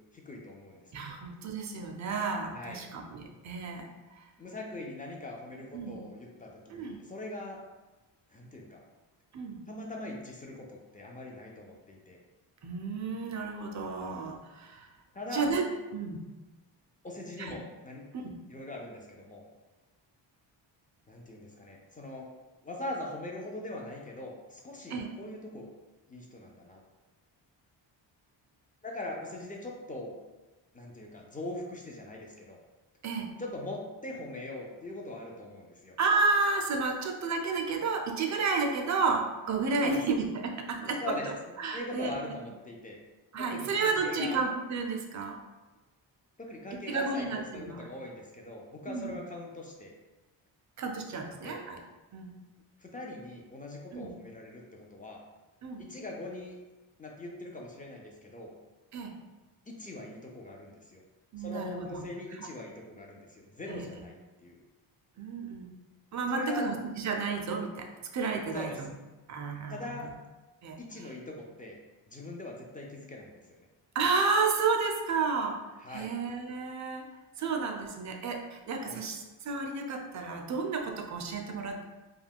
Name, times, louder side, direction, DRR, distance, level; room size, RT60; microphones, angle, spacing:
voice 1, 0.0-1.2 2.5-2.8 4.4-7.6 8.3-8.8 9.7-12.2 15.1-15.5 17.0-18.0 18.5-19.4 21.1-22.3 22.6-25.7 26.1-26.8 28.8-30.2 30.7-32.6 33.4-36.0 39.8-40.0 40.8-41.3 41.7-43.0 43.4-44.4 46.4-49.9 51.4-51.6 52.8-55.2 55.8-56.6 57.0-58.5 59.7-61.0 61.4-64.6 66.2-66.7 68.5-68.8 69.7-70.1 70.8-71.8 72.1-73.4 75.8-76.1 78.9-79.0, left 2 dB, 20° left, 0 dB, 0.4 m, -41 dB
voice 2, 0.9-3.9 4.2-4.3 5.7-6.0 6.7-7.0 9.3-9.6 12.6-14.9 15.3-15.6 15.9-16.3 17.4-17.6 18.1-18.4 24.9-25.1 33.0-33.3 36.0-41.2 41.6-42.1 43.3-45.4 46.9-47.9 48.9-49.1 50.8-51.8 52.1-52.3 53.9-54.1 55.6-55.8 58.9-59.2 61.3-62.0 62.4-62.5 63.7-63.8 65.2-65.7 66.1-68.9 69.3-70.1 70.6-70.8 73.9-75.6 75.9-77.0 77.4-81.8, right 4 dB, 40° right, 3 dB, 0.4 m, -31 dB
2.3 x 2.2 x 3.4 m, 1.1 s
cardioid pair, 100°, 44 cm